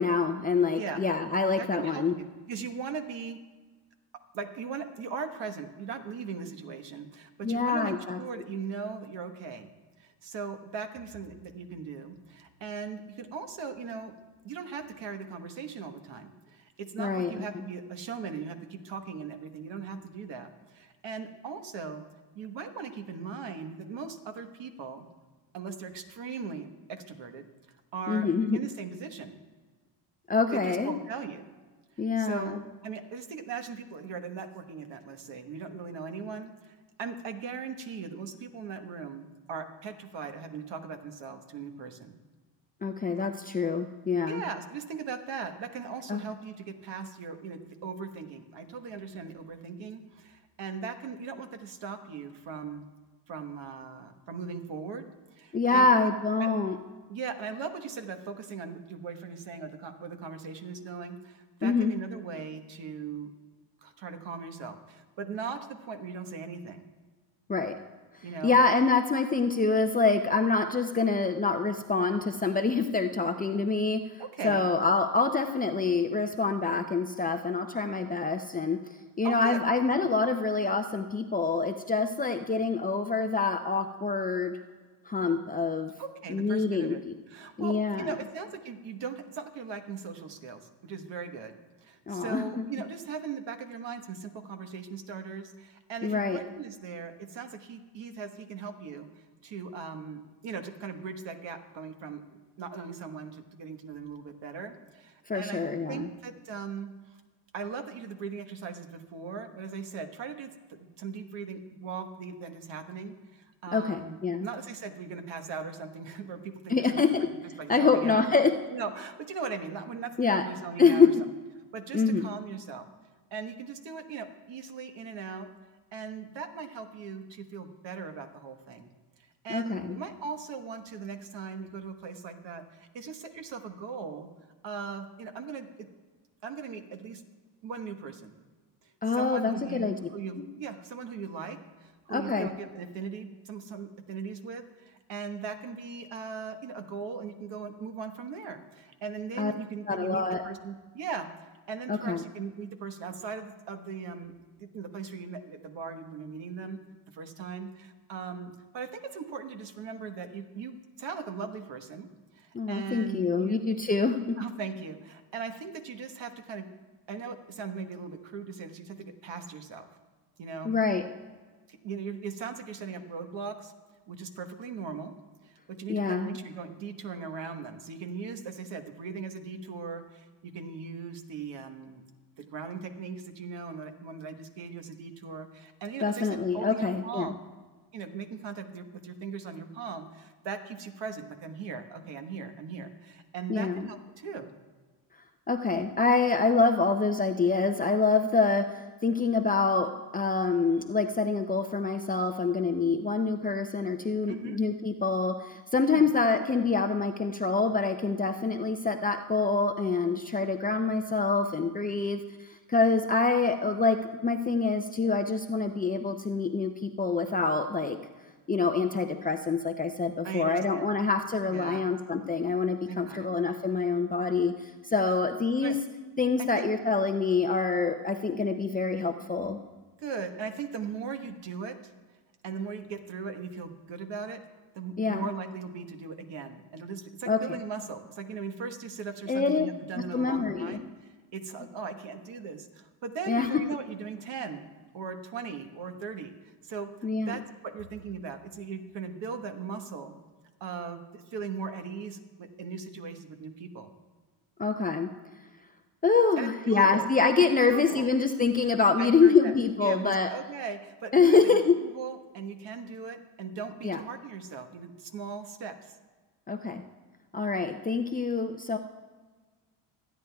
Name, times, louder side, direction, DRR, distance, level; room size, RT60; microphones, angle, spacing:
voice 1, 0.0-2.1 7.4-8.4 17.0-17.6 28.1-28.6 30.3-30.9 32.0-32.6 42.8-44.4 46.1-46.2 55.5-56.8 61.6-61.9 67.5-67.7 68.4-74.0 74.4-78.8 79.2-84.5 85.1-85.9 86.3-87.1 87.6-88.1 92.1-92.6 96.0-96.4 105.3-106.1 113.7-114.5 116.7-117.3 117.7-118.5 120.2-120.5 120.8-121.2 121.9-122.3 129.5-130.0 139.0-140.1 142.1-142.5 149.4-149.5 149.9-150.4 151.9-152.2 162.5-164.4 170.6-171.0 175.9-176.4 186.0-187.3 193.5-193.9 195.5-198.6 199.0-214.0 214.2-218.0 218.5-225.8 226.2-229.6 235.0-235.2 237.3-237.6 239.3-239.7 240.1-240.8 243.3-243.5 247.0-247.4 254.6-255.1 256.0-260.3 261.1-261.7 263.8-264.0 266.5-266.8 267.3-268.8, left 4 dB, 20° left, 6 dB, 0.5 m, -26 dB
voice 2, 1.6-3.4 4.3-9.7 10.0-14.1 14.4-22.0 22.3-25.0 25.5-27.5 27.9-28.3 28.5-29.4 30.5-31.4 32.2-42.2 44.3-52.8 53.3-55.0 55.3-56.1 56.4-56.5 57.1-63.3 63.8-66.9 68.2-68.6 74.2-74.7 79.2-79.6 86.0-99.1 99.4-102.2 102.6-105.6 105.9-106.9 107.5-117.0 117.6-118.2 118.7-121.3 121.7-122.9 123.3-125.5 125.9-128.9 129.4-134.3 134.6-135.9 136.4-137.2 137.6-138.4 139.1-151.3 151.7-154.3 154.6-156.8 157.1-162.1 162.3-163.6 164.4-166.7 167.1-169.9 170.4-170.7 171.7-173.7 174.1-175.1 175.4-182.0 182.4-187.3 187.9-194.5 204.3-204.6 205.8-206.1 220.2-220.9 221.5-221.9 222.9-223.3 225.1-225.2 225.6-225.7 226.6-226.7 230.0-231.9 232.4-234.4 234.7-244.7 244.9-246.3 246.6-246.9 247.2-250.2 250.6-253.9 256.4-257.0 257.6-258.1 258.7-266.0, right 5 dB, 55° right, 7 dB, 1.3 m, -39 dB
26.0 x 9.2 x 2.3 m, 1.3 s
cardioid pair, 100°, 50 cm